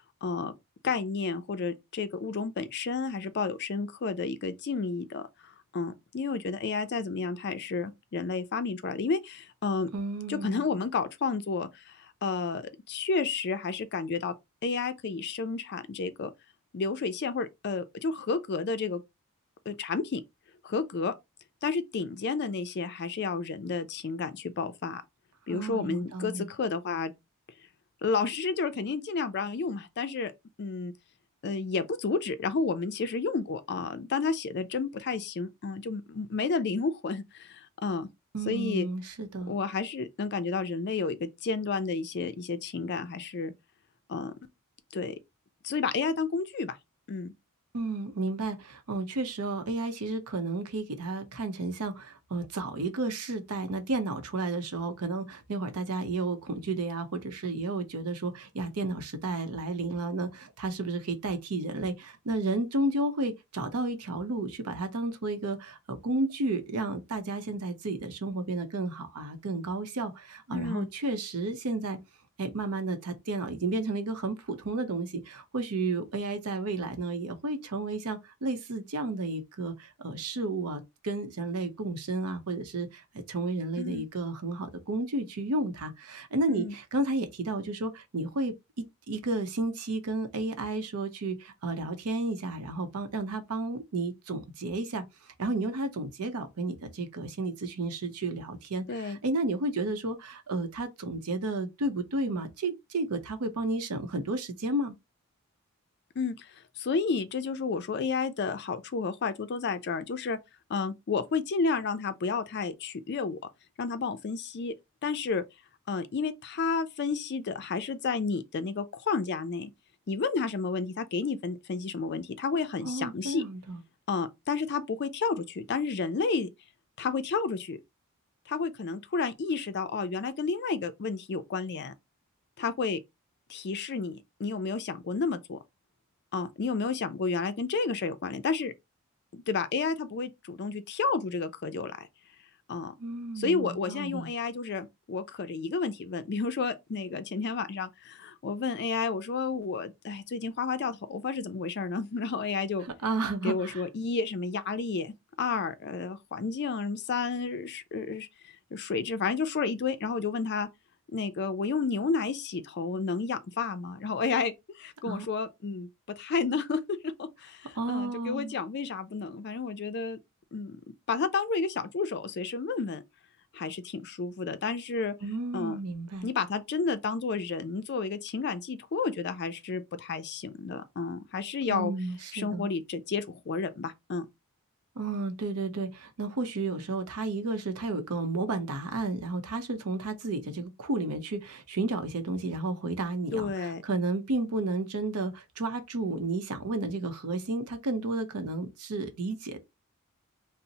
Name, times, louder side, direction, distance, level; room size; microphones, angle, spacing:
voice 1, 0.2-0.5 0.8-9.9 10.3-14.3 14.6-16.3 16.7-19.0 19.7-20.2 20.6-21.1 21.6-25.0 25.5-27.1 28.0-30.3 30.6-30.9 31.4-38.1 38.5-38.9 39.5-43.5 44.1-44.3 44.9-45.1 45.6-46.8 47.1-47.3 70.5-70.9 83.8-84.1 86.5-86.7 98.9-99.2 106.2-106.5 106.8-110.4 110.7-113.4 113.8-114.7 115.0-115.4 115.9-119.7 120.1-123.4 124.1-126.5 127.0-127.8 128.5-131.9 132.6-133.0 133.5-135.6 136.3-138.7 139.3-142.1 142.7-142.9 143.4-152.9 153.4-158.3 158.7-160.7 161.1-165.9 166.2-170.2 170.5-173.0 173.5-175.1 175.5-175.8 176.2-181.9 182.3-184.3 193.3-193.8, left 4 dB, 50° left, 0.4 m, -31 dB
voice 2, 9.9-10.6 25.5-26.5 38.3-39.5 47.7-72.0 72.4-95.0 95.4-104.9 122.8-123.8 143.0-144.3 152.8-153.8 165.0-165.3 167.8-168.5 175.2-176.3 181.7-182.7 185.0-199.6, right 2 dB, 85° right, 0.7 m, -32 dB
2.7 x 2.0 x 3.9 m
head